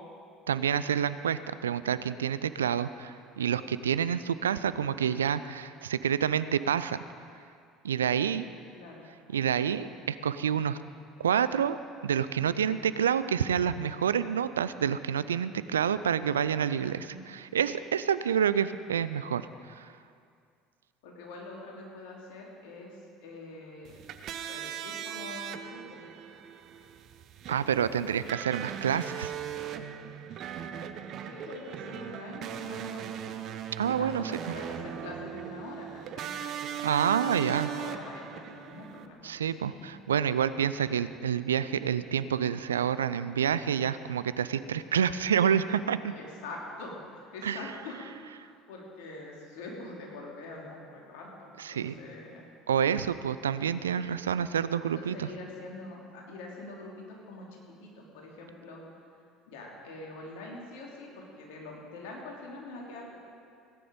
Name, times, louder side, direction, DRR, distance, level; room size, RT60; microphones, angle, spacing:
voice 1, 0.5-7.0 7.8-8.5 9.3-10.8 11.2-11.8 12.0-19.4 19.7-19.9 27.5-29.3 33.8-34.3 36.8-37.7 39.2-46.1 47.4-47.6 51.6-52.0 52.7-55.3, right 8 dB, 80° right, 14 dB, 0.4 m, -28 dB
voice 2, 8.7-9.0 17.1-17.3 21.0-24.1 24.4-26.0 31.3-33.4 33.9-36.3 37.2-39.9 46.0-48.0 48.3-52.5 54.9-58.8 59.5-63.2, left 2 dB, 65° left, -2 dB, 2.9 m, -44 dB
sound 1, 23.9-39.1, right 9 dB, 50° right, 0.8 m, -39 dB
17.5 x 10.0 x 5.2 m, 2.3 s
figure-of-eight pair, 65°, 0 cm